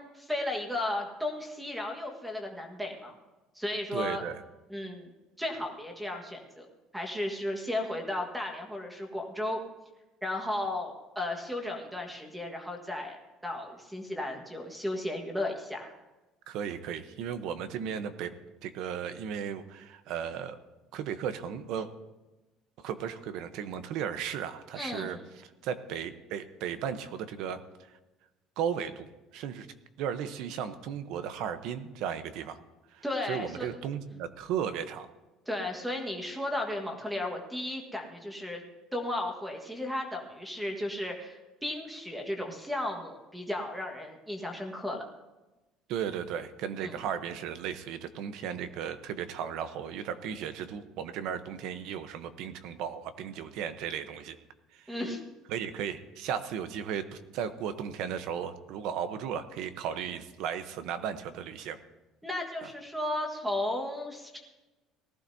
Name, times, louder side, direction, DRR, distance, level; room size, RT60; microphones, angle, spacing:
voice 1, 0.0-3.2 3.5-4.2 4.7-5.1 5.4-6.7 6.9-9.6 10.2-15.9 24.7-25.2 33.0-33.8 35.4-38.6 38.9-45.0 46.8-47.0 54.9-55.2 62.2-64.4, left 1 dB, 5° right, 3 dB, 1.6 m, -34 dB
voice 2, 3.9-4.4 16.5-18.3 18.6-20.6 20.9-21.9 22.8-25.2 25.6-27.6 28.6-29.7 30.0-32.6 32.9-35.1 45.9-54.4 54.8-54.9 55.5-61.8 62.6-62.7, right 8 dB, 60° right, 10 dB, 0.9 m, -35 dB
19.0 x 14.5 x 2.8 m, 1.1 s
cardioid pair, 165°, 0 cm